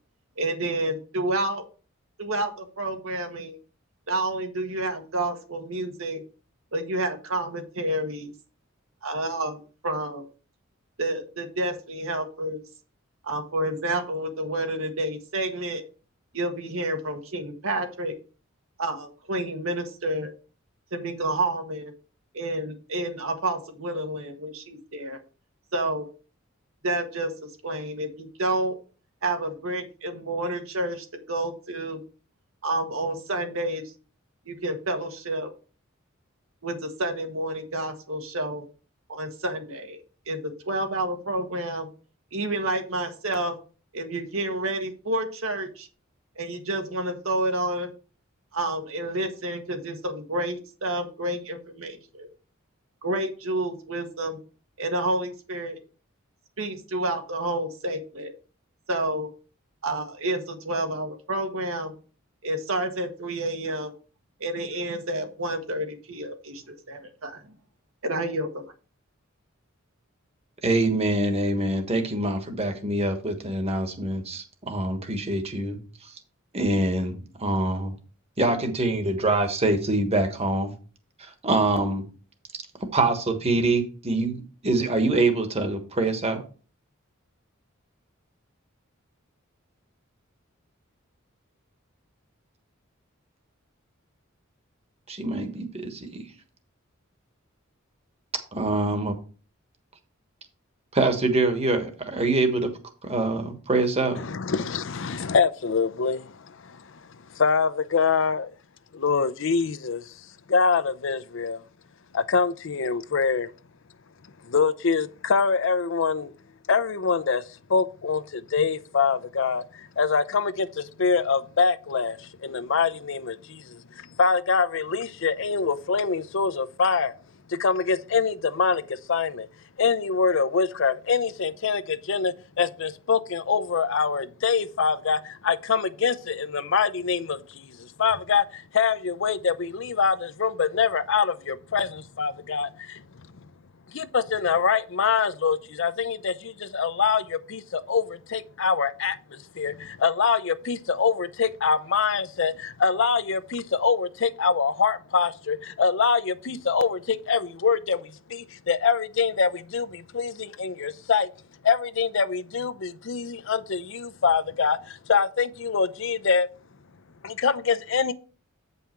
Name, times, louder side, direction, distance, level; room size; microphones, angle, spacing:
voice 1, 0.4-1.6 2.2-3.6 4.1-6.2 6.7-8.3 9.0-10.3 11.0-12.6 13.2-15.8 16.3-18.1 18.8-20.3 20.9-21.9 22.3-25.2 25.7-26.1 26.8-28.8 29.2-32.0 32.6-33.9 34.5-35.5 36.6-38.7 39.1-40.0 40.3-41.9 42.3-43.6 43.9-45.9 46.4-47.9 48.5-52.3 53.0-54.4 54.8-55.8 56.6-58.3 58.9-59.3 59.8-61.9 62.4-63.9 64.4-67.6 68.0-68.6, right 1 dB, 90° right, 1.6 m, -29 dB
voice 2, 70.6-76.1 76.5-77.9 78.4-80.7 81.2-82.0 82.9-86.4 95.1-96.3 98.5-99.1 100.9-102.7 103.0-104.2, right 2 dB, 30° right, 1.3 m, -25 dB
voice 3, 104.2-106.8 107.3-108.5 108.9-110.0 110.5-111.6 112.1-113.5 114.5-116.3 116.7-117.4 117.7-127.1 127.5-129.5 129.8-143.0 143.9-161.3 161.6-166.5 167.2-168.1, left 5 dB, 65° left, 0.6 m, -24 dB
8.6 x 5.5 x 4.4 m
head